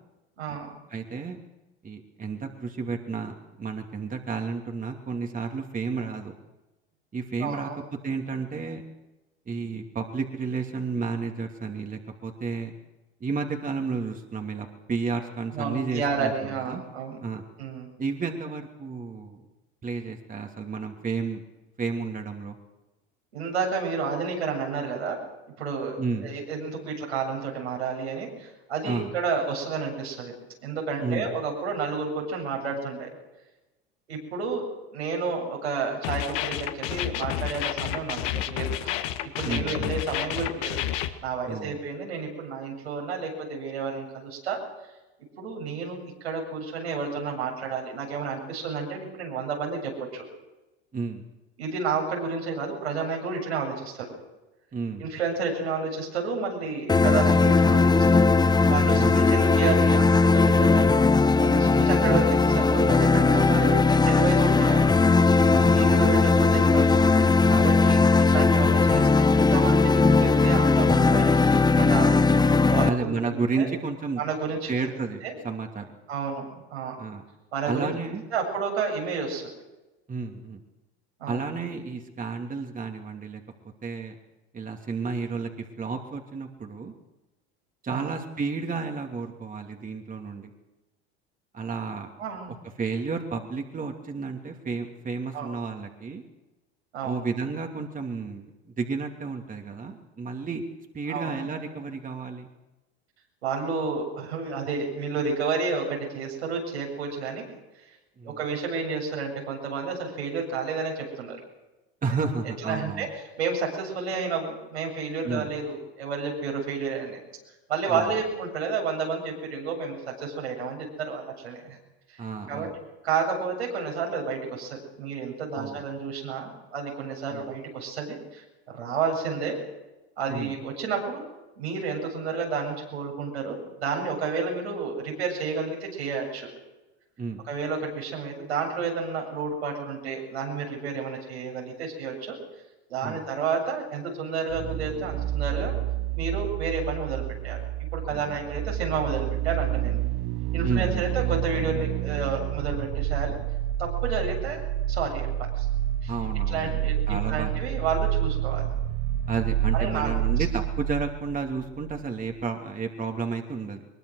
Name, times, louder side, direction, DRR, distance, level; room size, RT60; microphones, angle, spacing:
voice 1, 0.4-0.8 7.4-7.8 15.5-17.2 17.6-17.9 23.3-25.2 25.6-30.3 30.6-33.1 34.1-34.6 34.9-38.9 39.4-44.6 45.4-50.3 51.6-54.1 55.0-58.3 58.7-60.9 61.4-64.8 65.8-66.9 67.4-72.1 72.7-73.7 74.2-74.7 75.2-75.3 76.1-77.0 77.5-77.9 78.3-79.4 81.2-81.4 87.9-88.1 92.2-92.5 95.3-95.5 96.9-97.2 101.1-101.3 103.4-107.5 108.2-111.4 112.6-113.1 113.4-117.2 117.7-121.8 122.1-122.2 122.5-122.7 123.0-129.6 130.2-136.5 137.4-142.4 142.9-145.8 146.1-147.6 147.9-150.0 150.5-153.4 153.8-155.7 156.0-156.1 156.5-158.7 159.7-160.1, right 5 dB, 80° right, 0 dB, 7.8 m, -31 dB
voice 2, 0.9-1.4 1.8-6.3 7.1-7.7 8.0-8.8 9.5-12.7 13.2-16.8 17.2-17.4 18.0-19.4 19.8-21.4 21.8-22.5 26.0-26.3 28.9-29.1 31.0-31.3 39.4-40.0 41.4-41.8 50.9-51.3 54.7-55.1 58.9-59.2 65.5-66.2 67.5-67.7 72.8-74.2 74.7-75.8 77.0-77.2 77.7-78.2 80.1-80.6 81.3-83.4 83.8-84.1 84.5-86.9 87.8-90.5 91.5-92.1 92.8-96.2 97.0-100.6 100.9-102.5 108.2-108.4 112.0-113.1 115.2-115.5 117.9-118.1 122.2-122.7 125.5-125.8 127.3-127.5 130.3-130.5 137.2-137.4 143.0-143.2 148.1-148.4 150.6-151.0 156.1-157.6 159.3-163.8, right 4 dB, 25° right, 3 dB, 2.8 m, -32 dB
sound 1, 36.0-41.1, left 12 dB, 60° left, 2.0 m, -30 dB
sound 2, 56.9-72.9, left 4 dB, 15° left, 1.0 m, -19 dB
sound 3, 144.5-162.0 162.3-162.4, right 12 dB, 55° right, 1.5 m, -28 dB
23.0 x 22.0 x 6.6 m, 1.0 s
hypercardioid pair, 75°, 32 cm